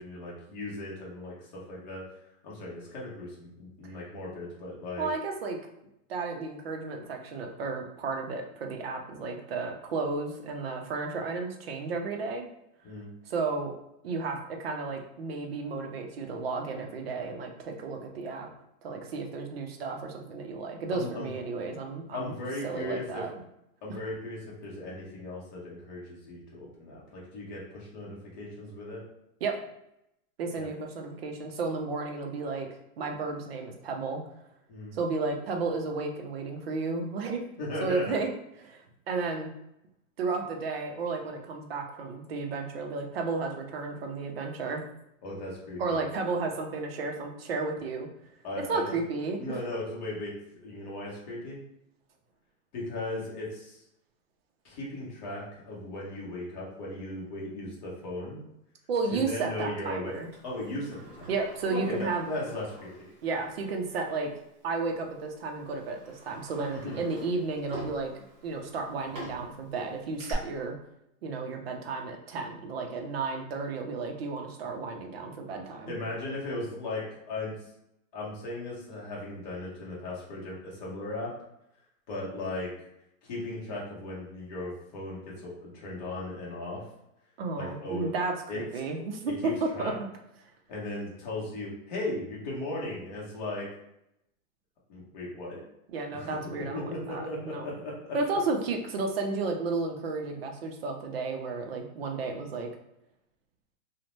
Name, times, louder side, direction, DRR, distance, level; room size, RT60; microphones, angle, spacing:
voice 1, 0.0-2.0 2.4-5.1 12.8-13.1 20.9-21.3 22.1-23.2 23.8-29.0 30.6-30.7 34.7-34.9 37.6-38.2 45.2-46.0 48.4-49.0 49.4-51.6 52.7-53.8 54.6-58.4 59.1-60.1 60.4-61.3 61.7-63.1 66.6-67.0 75.9-77.5 78.1-81.3 82.1-82.7 83.2-86.9 87.6-88.1 88.5-88.6 89.4-89.9 90.7-93.7 94.9-95.6 96.1-96.3 96.7-98.2, left 2 dB, 30° left, -4 dB, 0.8 m, -37 dB
voice 2, 5.0-5.6 6.1-12.5 13.3-13.7 14.0-18.5 18.8-22.3 22.6-23.3 23.9-24.0 29.4-29.5 30.4-32.7 33.0-34.2 34.9-37.4 37.8-38.3 38.6-39.5 40.2-44.8 45.8-48.1 48.7-49.4 58.9-60.3 61.3-62.3 63.2-64.3 64.6-68.1 68.4-70.7 71.2-76.0 87.4-89.9 90.4-90.5 95.9-97.7 98.1-102.7, right 4 dB, 50° right, 3 dB, 0.5 m, -33 dB
Sliding door, 60.3-63.6 63.9-64.0 64.9-65.1 65.6-70.3, right 1 dB, 15° right, 0.7 m, -47 dB
2.5 x 2.1 x 3.0 m, 0.82 s
hypercardioid pair, 170°, 41 cm